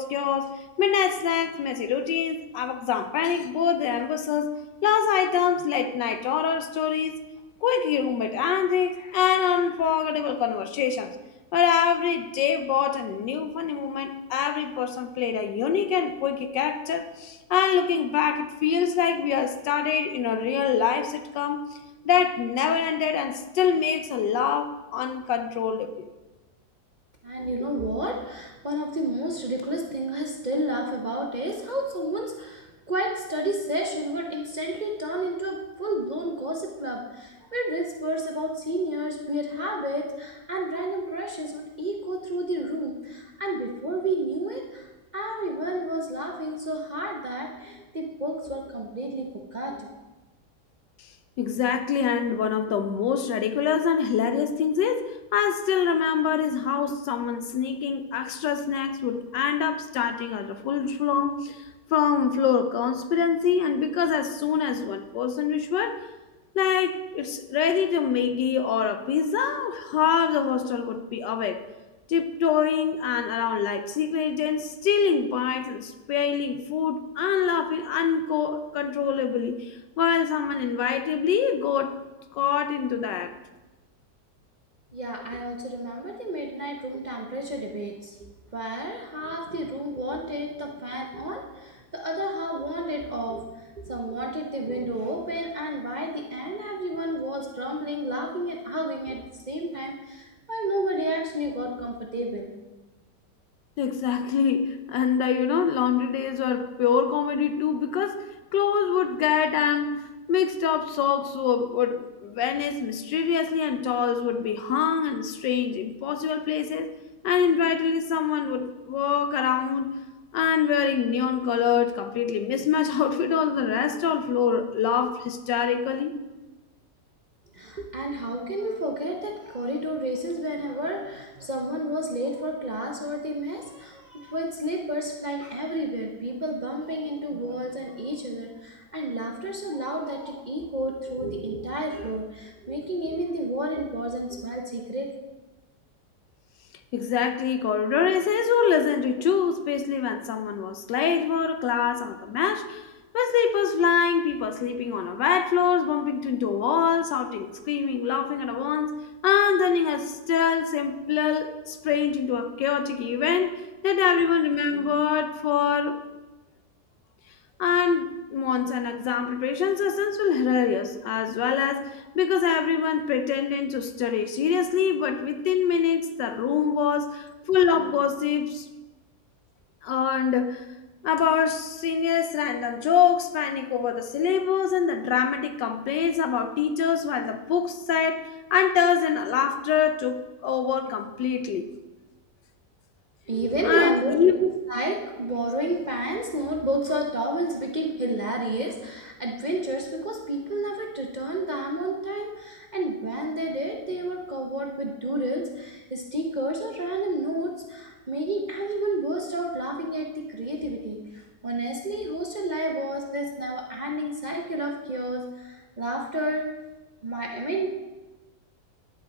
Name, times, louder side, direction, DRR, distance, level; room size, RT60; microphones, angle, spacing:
voice 1, 0.0-4.5 4.8-7.2 7.6-11.1 11.5-21.7 22.0-26.1 51.4-61.6 61.9-66.0 66.5-71.6 72.1-82.0 82.3-83.3 103.8-108.2 108.5-110.0 110.3-116.9 117.2-119.9 120.3-126.1 146.9-152.9 153.1-158.9 159.2-163.5 163.8-166.0 167.6-178.7 179.8-180.6 181.0-188.2 188.5-191.7 193.6-194.4, left 8 dB, 85° left, 8 dB, 1.3 m, -25 dB
voice 2, 27.2-49.9 84.9-88.2 88.5-102.5 127.5-145.1 193.3-216.5 217.0-217.7, right 1 dB, 45° right, 0 dB, 0.6 m, -30 dB
10.0 x 7.2 x 4.1 m, 1.1 s
omnidirectional pair, 1.9 m